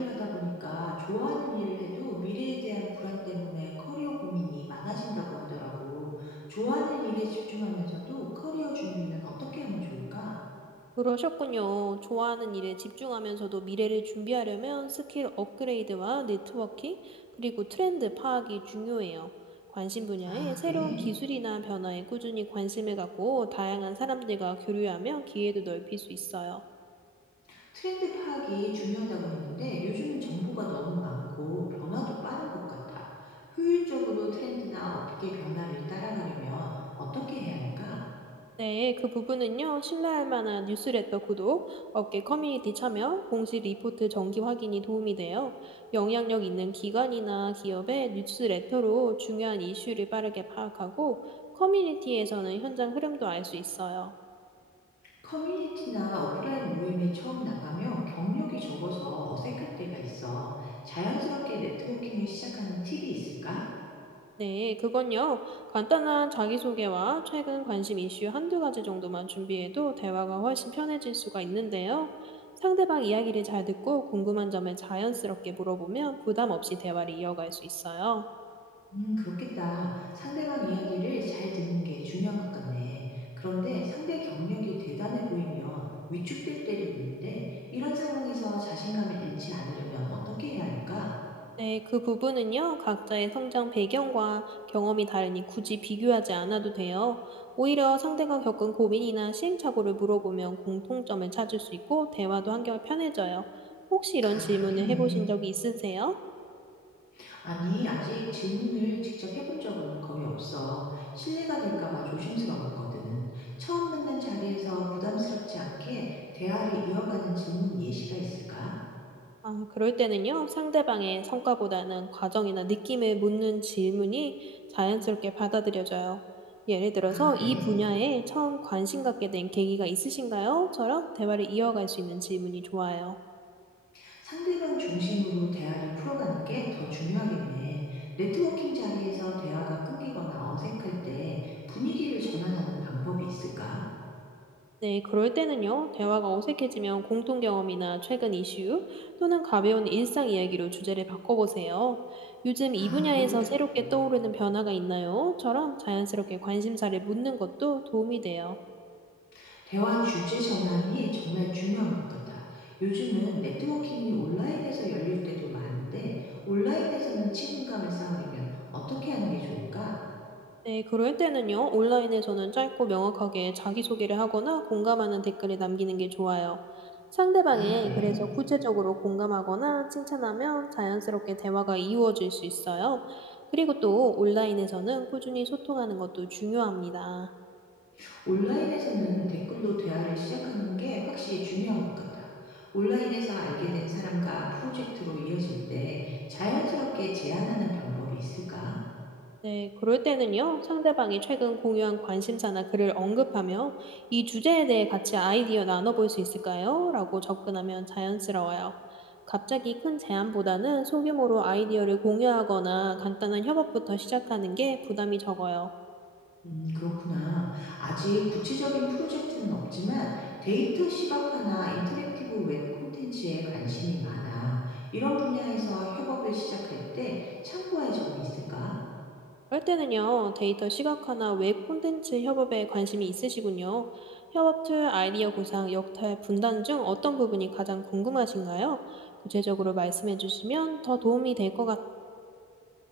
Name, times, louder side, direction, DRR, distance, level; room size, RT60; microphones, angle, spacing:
voice 1, 0.0-10.3 20.3-21.0 27.5-38.0 55.2-63.6 78.9-85.8 86.1-91.1 104.3-105.2 107.1-118.7 127.0-127.7 133.9-143.8 152.8-153.4 153.7-153.9 159.3-170.0 177.5-178.2 188.0-198.8 216.4-228.7, left 1 dB, 45° left, -6 dB, 1.5 m, -32 dB
voice 2, 11.0-19.3 19.7-26.6 38.6-51.2 51.5-54.1 64.4-72.1 72.6-78.2 91.6-103.4 103.9-106.2 119.4-126.2 126.7-133.2 144.8-158.6 170.6-176.6 177.1-187.3 199.4-208.7 209.3-215.7 229.5-239.0 239.3-241.8, right 4 dB, 25° right, 12 dB, 0.3 m, -29 dB
25.5 x 8.7 x 2.5 m, 2.6 s
head